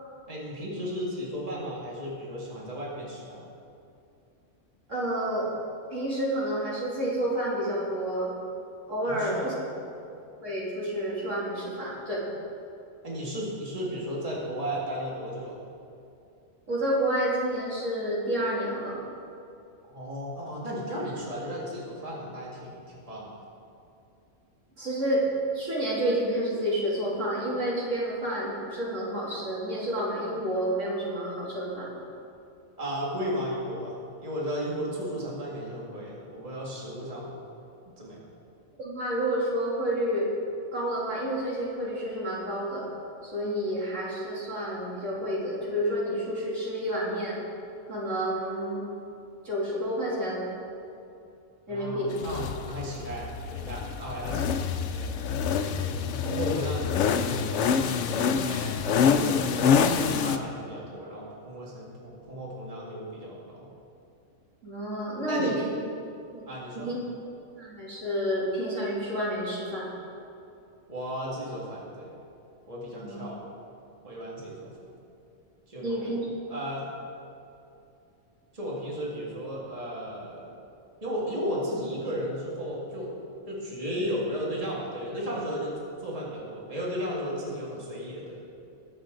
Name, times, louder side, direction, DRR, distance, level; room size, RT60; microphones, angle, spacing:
voice 1, 0.3-3.4 9.0-9.6 13.0-15.6 19.9-23.3 32.8-37.3 38.0-38.3 51.7-54.6 54.9-55.1 55.7-63.7 65.2-65.5 66.5-66.9 70.9-72.2 72.7-73.4 74.0-74.9 75.7-76.9 78.5-80.5 81.0-83.1 83.5-88.4, equal, 30° right, -5 dB, 2.1 m, -35 dB
voice 2, 4.9-5.5 5.9-8.3 8.9-9.6 10.4-12.2 16.7-19.0 24.8-25.2 25.5-31.9 38.8-40.3 40.7-42.9 43.2-47.4 47.9-48.8 49.4-50.4 51.7-52.1 64.6-65.7 66.3-66.5 66.7-67.0 67.6-69.9 73.0-73.2 75.8-76.2, equal, 80° right, -7 dB, 3.3 m, -29 dB
sound 1, 52.2-60.4, left 6 dB, 70° left, 0.9 m, -26 dB
21.0 x 7.2 x 3.9 m, 2.7 s
omnidirectional pair, 1.3 m